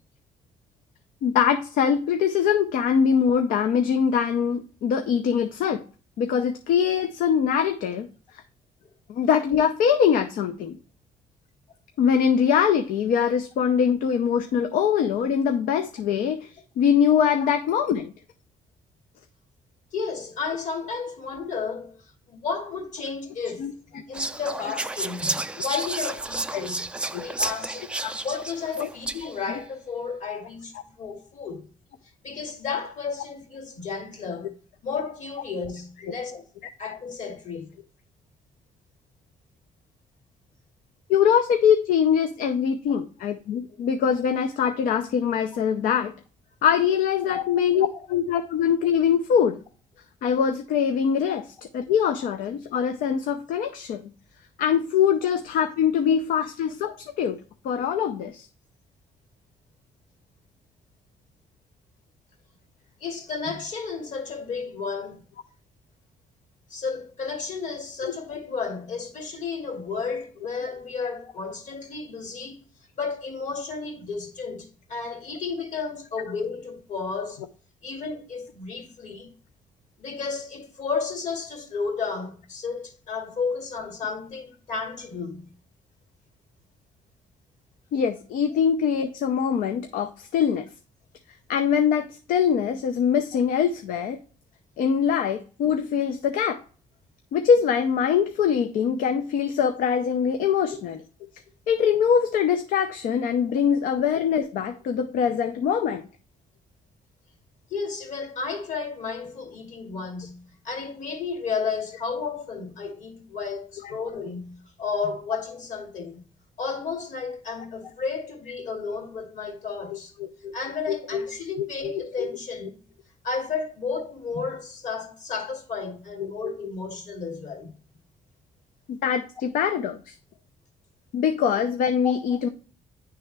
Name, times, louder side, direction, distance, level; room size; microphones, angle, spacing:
voice 1, 1.2-5.8 6.2-8.1 9.1-10.8 12.0-18.1 23.6-23.7 26.5-26.6 28.0-28.1 28.8-28.9 41.1-46.1 46.6-49.6 50.2-51.4 51.7-54.0 54.6-57.4 57.6-58.5 68.0-68.1 87.9-90.6 91.5-94.2 94.8-96.6 97.3-101.0 101.7-106.0 113.8-113.9 120.2-120.3 126.2-126.3 128.9-130.2 131.1-132.5, left 7 dB, 80° left, 0.6 m, -23 dB
voice 2, 19.9-23.7 24.1-26.9 27.2-27.8 28.2-31.6 32.2-34.6 34.8-36.4 36.8-37.7 42.9-43.0 47.3-47.4 48.4-48.5 51.3-51.4 56.1-56.2 63.0-65.2 66.7-72.6 73.0-77.4 77.8-79.3 80.0-85.5 103.9-104.0 107.7-116.3 116.6-122.8 123.2-127.7 132.0-132.4, left 5 dB, 60° left, 2.4 m, -32 dB
Whispering, 24.1-29.5, right 2 dB, 5° right, 0.3 m, -31 dB
10.0 x 3.4 x 3.3 m
cardioid pair, 75°, 14 cm